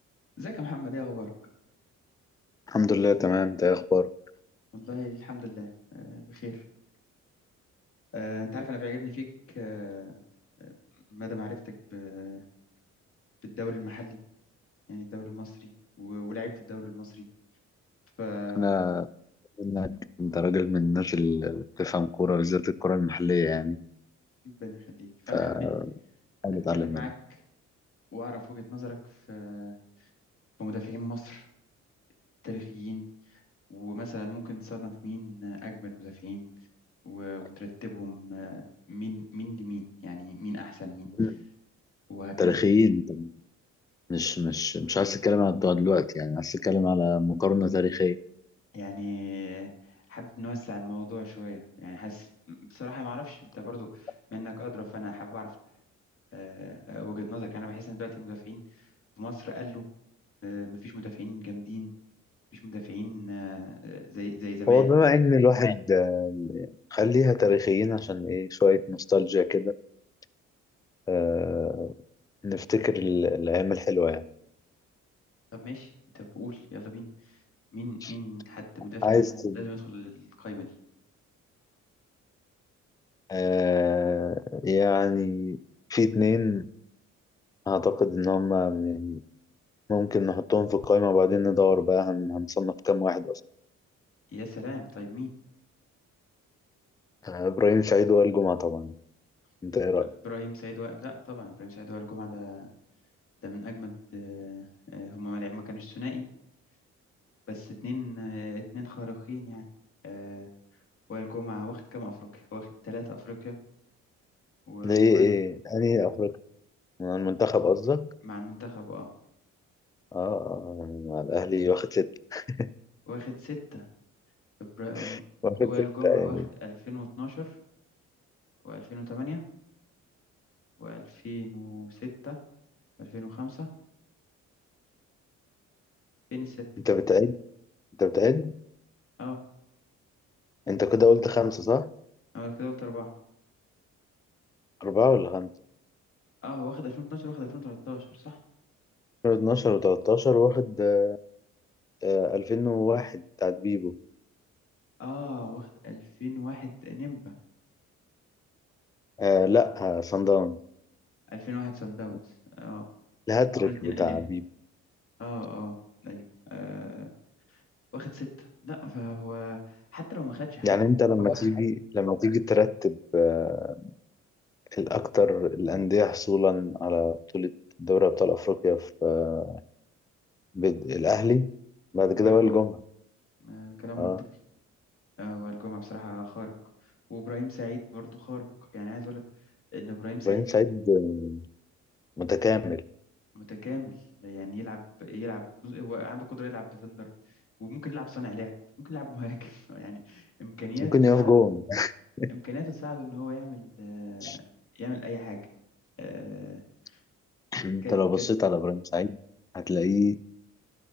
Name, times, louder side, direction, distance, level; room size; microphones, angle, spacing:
voice 1, 0.4-1.3 4.7-5.7 5.9-6.6 8.1-10.2 10.6-10.7 11.1-12.4 13.4-14.2 14.9-15.7 16.0-17.2 18.2-18.7 24.6-25.7 26.7-27.4 28.1-30.1 30.6-31.5 32.4-33.4 33.7-36.4 37.0-41.1 42.1-42.6 48.7-55.5 56.3-58.9 59.2-59.8 60.4-61.9 62.5-64.9 75.5-77.4 77.7-80.7 94.3-95.3 100.2-102.7 103.4-106.2 107.5-109.6 110.0-110.5 111.1-113.6 114.7-115.3 118.2-119.1 123.1-123.9 124.6-125.2 125.6-127.6 128.6-129.4 130.8-132.4 133.0-133.7 136.3-136.7 139.2-139.4 142.3-143.1 146.4-148.4 155.0-157.3 161.3-162.9 163.6-164.2 165.2-165.7 166.0-167.1 167.5-167.6 167.9-170.8 171.2-171.5 182.2-182.6 183.4-184.1 185.2-186.5 186.8-188.5 188.7-189.2 189.7-190.8 193.3-198.5 198.8-201.4 202.3-204.4 204.7-205.4 206.0-206.6 206.9-207.0 207.8-208.2, left 2 dB, 45° left, 2.5 m, -38 dB
voice 2, 2.7-4.1 18.6-19.1 19.6-23.8 25.3-25.9 26.4-27.1 41.2-41.4 42.4-43.3 44.1-48.2 64.7-69.7 71.1-71.9 72.4-74.2 78.0-78.1 79.0-79.6 83.3-85.6 85.9-86.7 87.7-89.2 89.9-93.4 97.2-98.9 99.6-100.1 114.8-116.3 117.0-118.1 120.1-122.7 125.0-125.7 126.0-126.5 136.9-137.4 138.0-138.5 140.7-141.9 144.8-145.5 149.2-151.2 152.0-153.9 159.2-160.6 163.3-164.4 170.6-173.7 174.7-177.5 177.8-179.6 180.5-181.5 181.9-182.7 184.0-184.2 190.3-191.4 192.2-192.8 200.8-201.9 202.2-202.3 204.2-204.4 207.5-209.2 209.5-210.2, left 5 dB, 15° left, 0.3 m, -25 dB
12.5 x 10.5 x 2.8 m
cardioid pair, 90°, 30 cm